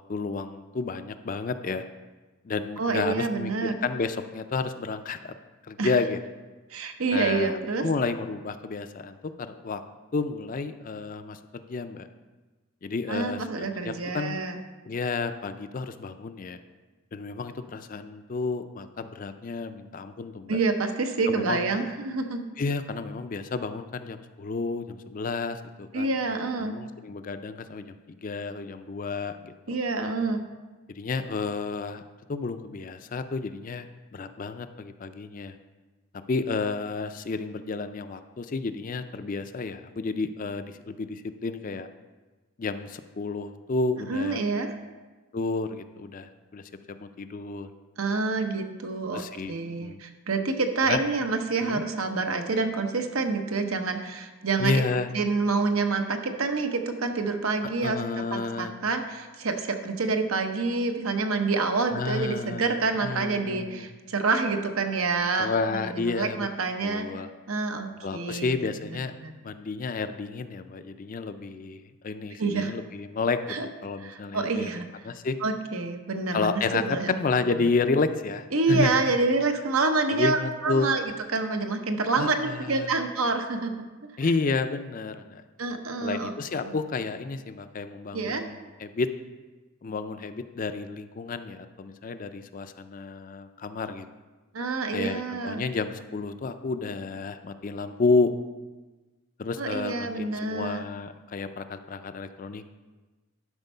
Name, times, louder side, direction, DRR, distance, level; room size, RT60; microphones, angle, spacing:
voice 1, 0.1-1.8 2.4-5.3 5.6-6.2 7.1-9.8 10.1-12.1 12.8-14.4 14.9-16.6 17.1-20.6 21.3-21.7 22.6-26.1 26.6-29.5 30.9-32.0 32.3-35.6 36.3-41.9 42.6-44.4 45.3-47.7 49.1-50.0 50.9-51.0 51.6-51.8 54.6-55.1 57.8-58.7 61.9-62.7 63.0-63.9 65.4-66.4 66.8-67.3 68.0-69.1 69.4-73.5 73.8-74.7 75.0-75.4 76.3-78.9 80.1-80.9 82.2-82.9 84.2-85.4 86.0-89.1 89.8-94.1 94.9-98.3 99.4-102.7, left 4 dB, 40° left, 10 dB, 0.4 m, -31 dB
voice 2, 2.8-3.8 5.8-5.9 6.7-7.8 13.1-14.6 20.5-22.5 25.9-26.7 29.7-30.4 44.1-44.7 48.0-54.8 55.1-58.0 58.3-67.1 67.5-68.7 69.2-69.3 72.4-72.7 73.5-73.7 74.0-74.9 75.4-77.2 78.5-81.0 81.3-83.9 85.6-86.7 88.1-88.4 94.5-95.6 99.6-100.8, right 3 dB, 85° right, 5 dB, 0.9 m, -27 dB
11.5 x 4.5 x 5.5 m, 1.2 s
head